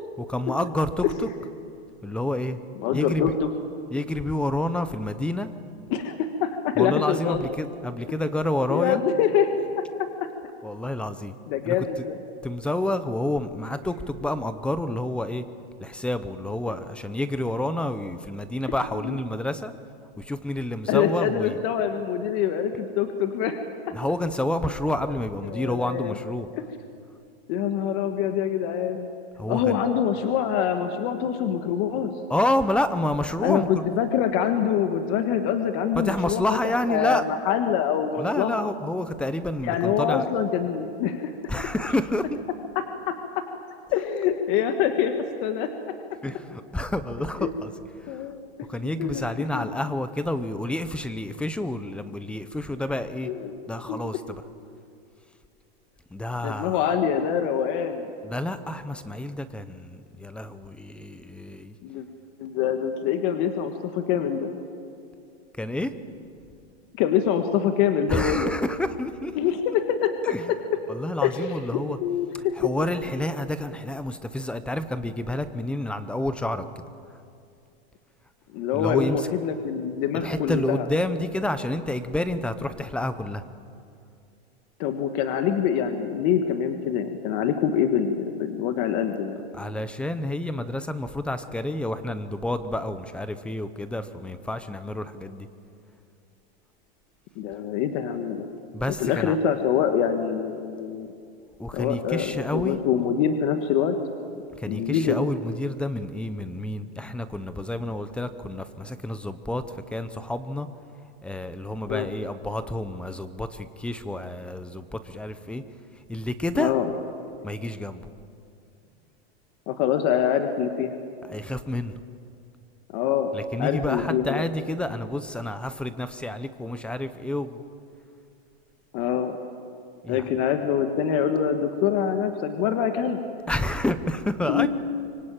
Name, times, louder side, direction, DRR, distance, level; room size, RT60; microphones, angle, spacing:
voice 1, 0.2-1.3 2.0-2.6 2.9-3.3 3.9-5.5 6.8-9.0 10.6-11.3 11.6-12.1 12.4-15.4 15.8-19.7 20.2-21.6 23.9-26.5 29.4-29.8 32.3-33.7 35.9-37.2 38.2-40.3 41.5-42.3 46.2-47.7 48.0-48.3 48.7-53.3 53.7-54.4 56.1-57.0 58.2-61.8 65.6-65.9 68.1-69.5 70.2-70.5 70.9-72.0 72.4-76.7 78.7-79.3 80.1-83.4 89.5-95.5 98.7-99.4 101.6-102.8 104.6-110.7 111.2-115.6 116.1-116.7 117.4-118.1 121.3-122.0 123.3-127.6 130.0-130.2 133.5-134.7, left 1 dB, 5° left, 11 dB, 0.7 m, -29 dB
voice 2, 2.8-3.5 5.9-7.4 8.7-9.5 9.8-10.1 11.5-12.2 18.9-19.2 20.9-23.6 25.4-26.2 27.5-29.1 29.5-32.1 33.4-36.4 36.9-38.7 39.6-41.3 42.7-43.4 43.9-45.9 47.4-47.5 48.1-48.4 49.0-49.2 49.5-49.7 53.2-53.5 53.9-54.0 56.4-58.1 61.8-62.0 62.4-64.5 67.0-68.5 69.3-70.3 71.2-71.5 72.0-72.5 78.5-80.8 84.8-89.4 97.3-98.5 99.0-101.1 101.7-103.9 104.7-105.2 111.9-112.1 116.5-116.9 119.7-121.0 122.9-123.3 123.6-124.4 128.9-129.4 130.1-133.2 134.5-134.7, left 8 dB, 40° left, 7 dB, 1.5 m, -25 dB
25.0 x 24.0 x 9.0 m, 2.4 s
supercardioid pair, 160°, 32 cm